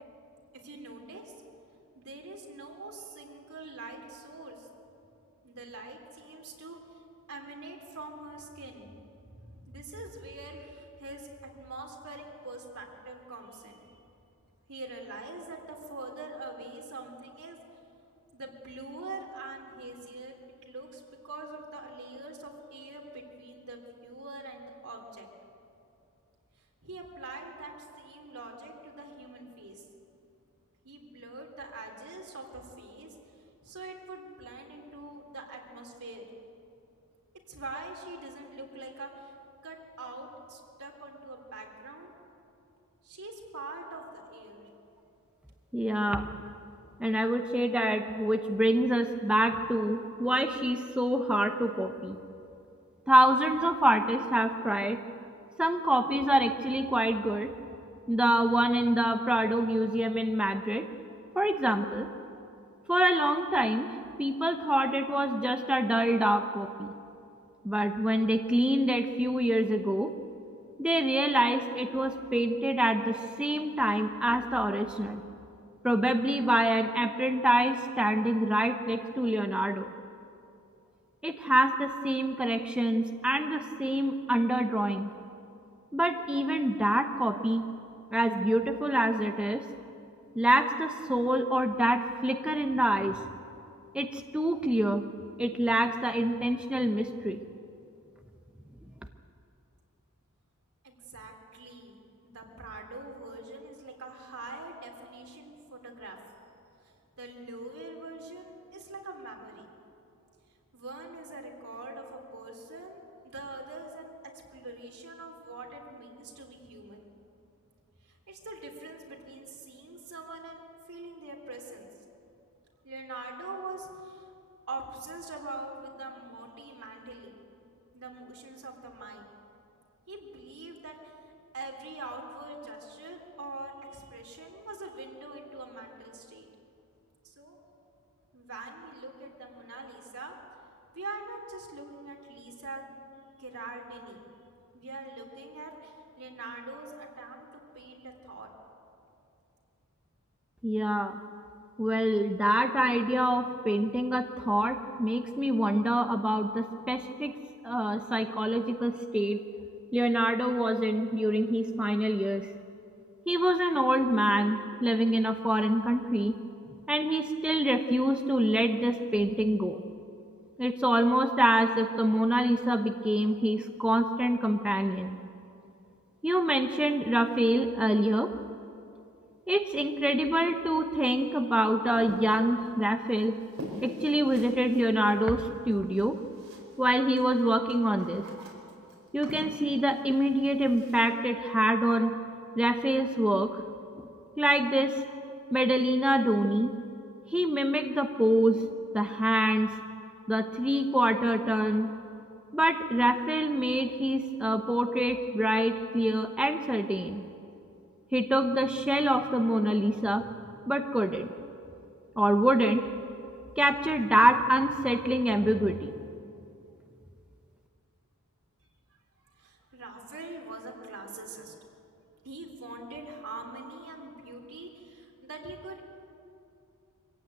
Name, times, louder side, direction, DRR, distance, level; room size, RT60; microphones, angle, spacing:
voice 1, 0.5-1.3 1.9-4.7 5.4-6.8 7.3-8.9 9.2-14.0 14.7-17.6 18.3-20.3 20.6-25.3 26.8-29.8 30.8-33.2 33.6-36.2 37.5-39.3 39.6-42.1 43.0-44.7 100.8-101.9 102.2-106.2 107.2-109.7 110.7-114.1 114.5-117.1 118.0-120.6 120.9-121.9 122.8-124.3 124.7-127.4 127.9-129.3 130.1-131.1 131.5-136.5 137.2-137.6 138.3-140.3 140.9-142.9 143.4-144.3 144.7-148.5 219.4-221.5 222.2-225.8, right 2 dB, 80° right, 2 dB, 3.5 m, -43 dB
voice 2, 45.7-46.3 47.0-52.2 53.1-55.0 55.6-57.5 58.1-60.9 61.4-62.1 62.9-63.9 64.2-66.9 67.6-70.1 70.8-75.2 75.8-79.9 81.2-85.1 85.9-87.6 88.1-89.6 90.3-93.2 93.9-95.0 95.4-97.4 150.6-151.2 151.8-157.3 157.6-159.4 159.9-162.4 163.3-166.4 166.9-169.8 170.6-175.1 176.2-178.3 179.5-183.3 183.8-186.2 186.8-188.2 189.1-192.1 192.6-193.5 194.4-195.0 195.5-196.7 197.3-198.6 198.9-199.7 200.3-201.9 202.5-207.2 208.1-210.2 210.7-211.3 212.2-212.9 213.6-215.9, right 1 dB, 5° right, 5 dB, 0.9 m, -26 dB
sound 1, 181.9-186.9 187.1-191.1, equal, 65° right, 4.8 m, -45 dB
25.0 x 15.5 x 9.2 m, 2.7 s
head